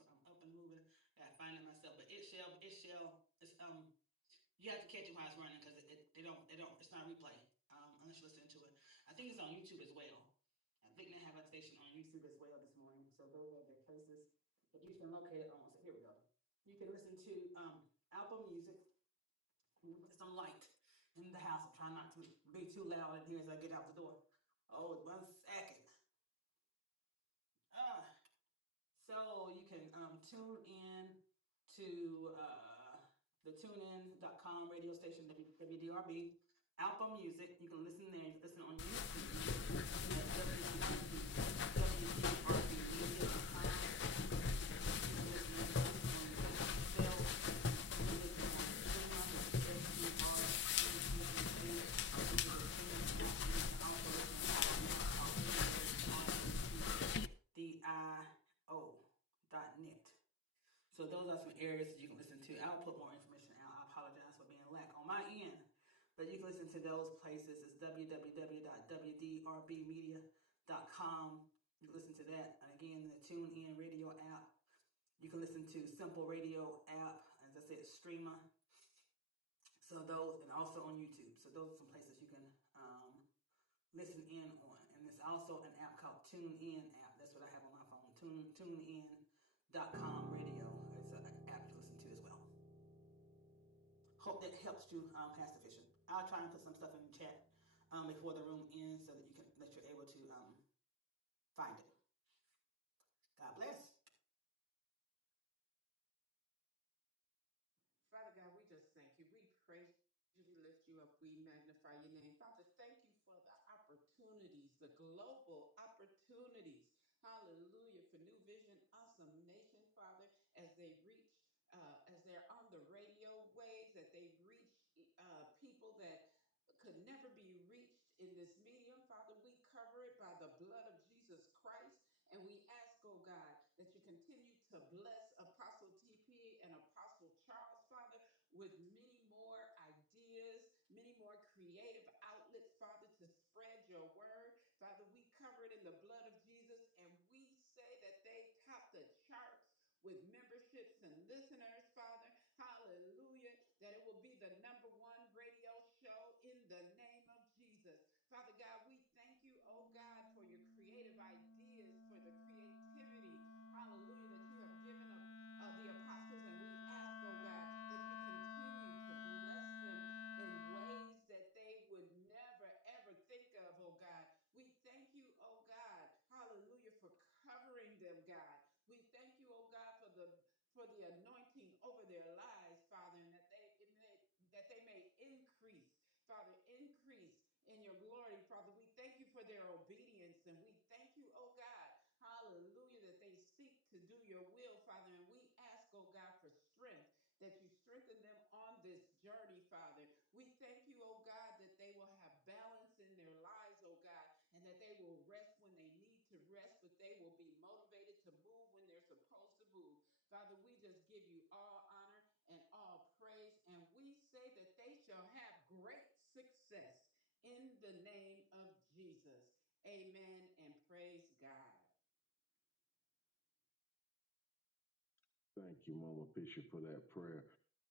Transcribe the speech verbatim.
I'm up and moving. I gotta find it myself, but it shall, it shall, it's, um, you have to catch it while it's running because it, it, they don't, they don't, it's not a replay, um, unless you listen to it. I think it's on YouTube as well. I think they have a station on YouTube as well this morning. So those are the places that you can locate it on. So here we go. You can listen to, um, Apple Music. Put some light in the house. I'm trying not to be too loud in here as I get out the door. Oh, one second. Ah, so you can um, tune in to uh, the tune in dot com radio station, W D R B, Apple Music. You can listen there. You can listen on YouTube. W D R B media dot com. D I O dot net. So those are some areas that you can listen to. I'll put more information out. I apologize for being lack on my end. But you can listen to those places. It's w w w dot w d r b media dot com. You can listen to that. And again, the TuneIn Radio app. You can listen to Simple Radio app. As I said, Streamer. So those, and also on YouTube. So those are some places you can um, listen in on. And there's also an app called TuneIn app. That's what I have on my phone. Tune, tune in dot com radio. It's an app to listen to as well. Hope that helps you um, pass the fishing. I'll try and put some stuff in the chat um, before the room ends so that you can that you're able to um, find it. God bless. Father God, we just thank you. We praise you, we lift you up, we magnify your name. Father, thank you for the opportunities, the global opportunities. Hallelujah, for New Vision, Awesome Nation, Father, as they reach, uh, as they're on the radio waves, that they reach uh, people that could never be reached in this medium. Father, we cover it by the blood of Jesus Christ. And we ask, oh God, that you continue to bless Apostle T P and Apostle Charles, Father, with many more ideas, many more creative outlets, Father, to spread your word. Father, we cover it in the blood of Jesus, and we say that they top the charts with memberships and listeners, Father. Hallelujah. That it will be the number one radio show in the name of Jesus. Father God, we thank you, oh God, for your creative ideas, for the creativity, hallelujah, that you have given of, of the apostles. And we ask, oh God, that you continue to bless them in ways that they would never, ever think of, oh God. We thank you, oh God, hallelujah, for covering them, God. We thank you, oh God, for the for the anointing over their lives, Father, and that they, that they may increase, Father, increase in your glory, Father. We thank you for their obedience, and we thank you, oh God, hallelujah, that they seek to do your will, Father, and we ask, oh God, for strength, that you strengthen them on this journey, Father. We thank you, oh God, that they will have balance in their lives, oh God, and that they will rest when they need to rest, but they will be motivated to move when they're supposed to move. Father, we just give you all honor and all praise, and we say that they shall have great success in the name of Jesus. Amen, and praise God. Thank you, Mama Bishop, for that prayer.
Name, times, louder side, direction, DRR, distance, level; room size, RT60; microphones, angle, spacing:
voice 1, 0.0-3.1 3.4-3.9 4.3-7.4 7.7-10.2 10.8-14.2 14.7-16.2 16.6-17.8 18.1-18.8 19.8-20.5 20.9-24.1 24.7-26.0 27.7-28.2 29.0-31.1 31.7-33.1 33.4-36.3 36.8-39.5 40.1-41.4 41.6-44.2 45.0-47.3 47.9-57.0 57.5-58.4 58.7-59.1 59.5-60.1 60.9-70.2 70.7-71.4 71.8-74.4 75.2-78.4 78.7-78.9 79.8-83.2 83.9-89.2 89.7-92.4 94.2-97.4 97.7-100.6 101.6-101.8 103.4-103.9, right 3 dB, 85° right, 0 dB, 6.3 m, -51 dB
sound 1, 38.8-57.3, left 5 dB, 55° left, 0.6 m, -41 dB
Piano, 89.9-99.3 99.6-99.8, right 1 dB, 35° right, 1.0 m, -57 dB
voice 2, 108.1-109.9 110.3-165.3 165.5-180.4 180.7-187.4 187.6-219.5 219.8-221.9, right 1 dB, 55° right, -3 dB, 2.6 m, -61 dB
Wind instrument woodwind instrument, 159.7-171.2, left 6 dB, 85° left, 1.1 m, -54 dB
voice 3, 225.6-227.6, equal, 10° left, 2 dB, 1.1 m, -52 dB
14.0 x 13.5 x 2.7 m, 0.39 s
head